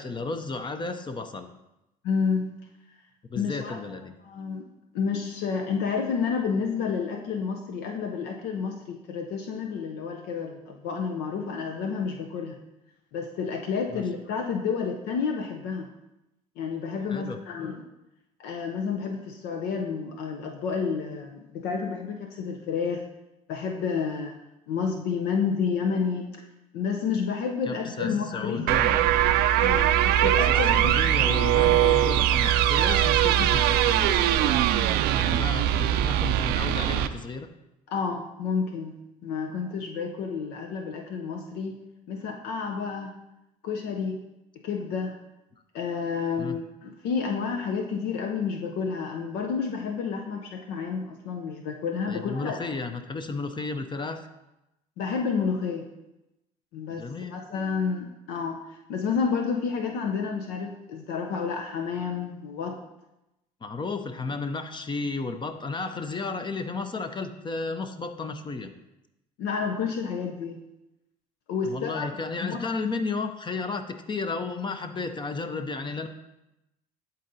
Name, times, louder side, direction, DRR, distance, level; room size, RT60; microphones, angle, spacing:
voice 1, 0.0-1.5 3.3-4.1 13.9-14.0 17.1-17.4 27.7-29.1 30.2-34.6 35.1-37.5 46.4-46.6 52.1-54.3 56.9-57.4 63.6-68.7 71.6-76.1, left 3 dB, 25° left, 8 dB, 0.6 m, -33 dB
voice 2, 2.0-2.5 3.4-3.8 4.2-4.7 4.9-12.6 13.1-15.9 16.6-17.8 18.4-23.0 23.5-24.3 24.7-26.3 26.7-28.8 29.6-30.9 33.4-33.5 37.9-38.9 39.2-41.8 42.1-43.1 43.6-44.2 44.6-45.1 45.7-52.7 55.0-55.9 56.7-57.0 57.3-58.6 58.9-62.8 69.4-70.6 71.5-72.1 72.4-72.6, left 5 dB, 70° left, 3 dB, 0.7 m, -30 dB
sound 1, 28.7-37.1, right 11 dB, 65° right, 0.4 m, -21 dB
11.5 x 3.9 x 2.7 m, 0.92 s
hypercardioid pair, 70°, 18 cm